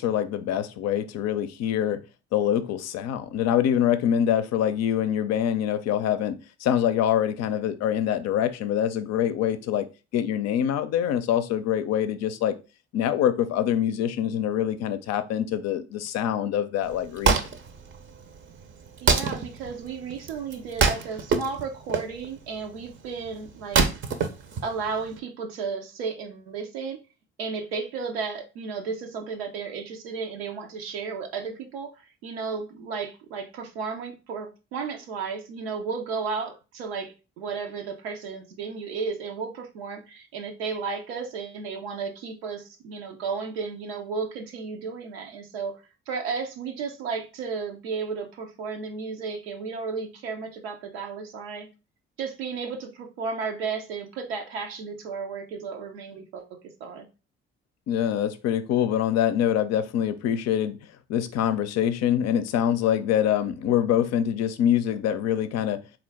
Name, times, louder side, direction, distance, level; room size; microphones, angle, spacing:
voice 1, 0.0-2.0 2.3-9.9 10.1-12.5 12.9-17.4 57.9-60.8 61.1-65.8, left 10 dB, 55° left, 0.5 m, -25 dB
Wood, 16.8-25.2, right 5 dB, 40° right, 0.6 m, -27 dB
voice 2, 19.0-23.8 24.6-27.0 27.4-45.7 46.1-51.7 52.2-56.4 56.8-57.1, right 5 dB, 80° right, 0.6 m, -33 dB
3.7 x 2.3 x 3.4 m
hypercardioid pair, 45°, 30 cm